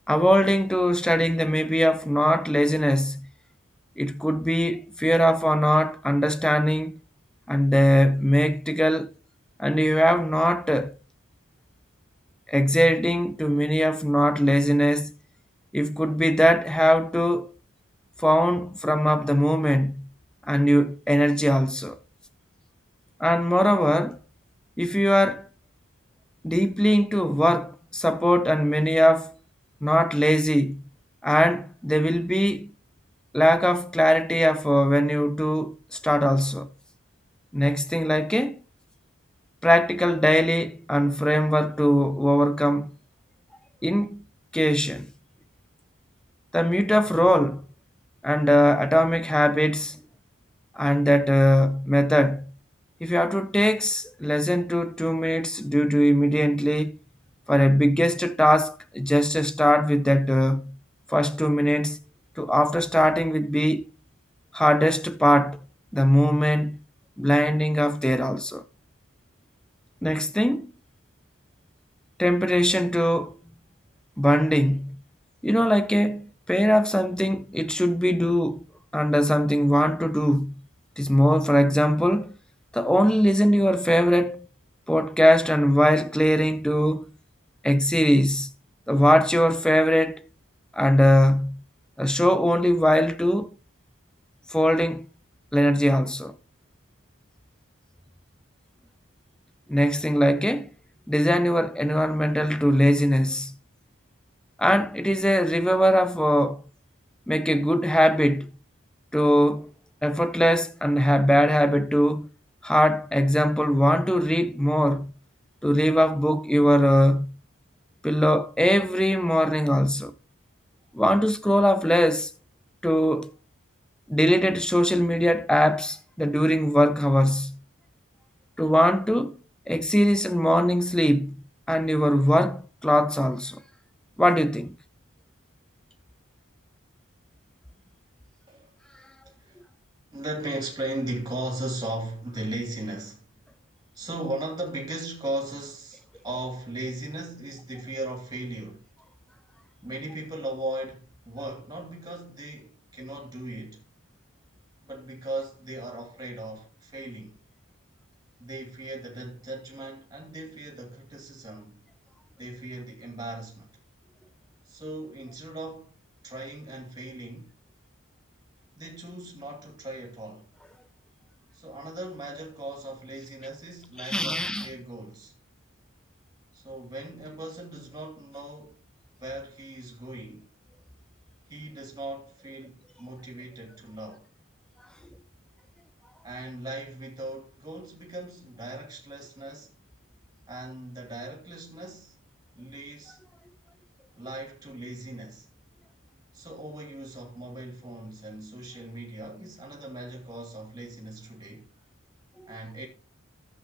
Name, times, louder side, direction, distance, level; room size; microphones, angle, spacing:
voice 1, 0.1-3.3 4.0-7.0 7.5-9.1 9.6-10.9 12.5-15.1 15.7-17.5 18.2-20.1 20.5-22.0 23.2-24.2 24.8-25.5 26.4-29.3 29.8-30.8 31.2-32.7 33.3-35.8 36.0-36.7 37.5-38.6 39.6-42.9 43.8-44.2 44.5-45.1 46.5-47.6 48.2-50.0 50.8-52.5 53.0-56.9 57.5-60.8 61.1-62.0 62.4-63.9 64.5-65.6 65.9-66.8 67.2-68.6 70.0-70.7 72.2-73.3 74.2-75.0 75.4-78.6 78.9-80.5 81.0-82.4 82.7-84.5 84.9-87.1 87.6-88.5 88.9-90.2 90.7-91.6 92.0-93.6 94.5-95.1 95.5-96.3 99.7-100.7 101.1-103.5 104.6-106.6 107.3-108.5 109.1-109.7 110.0-112.3 112.6-115.1 115.6-117.3 118.0-120.1 120.9-122.3 122.8-123.3 124.1-127.6 128.6-129.4 129.7-131.4 131.7-133.6 134.2-134.7 174.1-174.7, equal, 5° left, 0.4 m, -21 dB
voice 2, 139.3-139.6 140.1-143.3 143.9-148.9 149.8-153.8 154.8-157.4 158.4-161.8 162.4-163.7 164.6-166.0 166.2-167.5 168.8-170.5 171.5-175.3 176.5-178.8 179.2-180.4 181.5-184.3 186.2-189.7 190.5-192.1 192.6-193.2 194.2-195.5 196.3-201.7 202.5-202.9, right 1 dB, 20° right, 2.6 m, -37 dB
12.5 x 8.0 x 3.0 m
head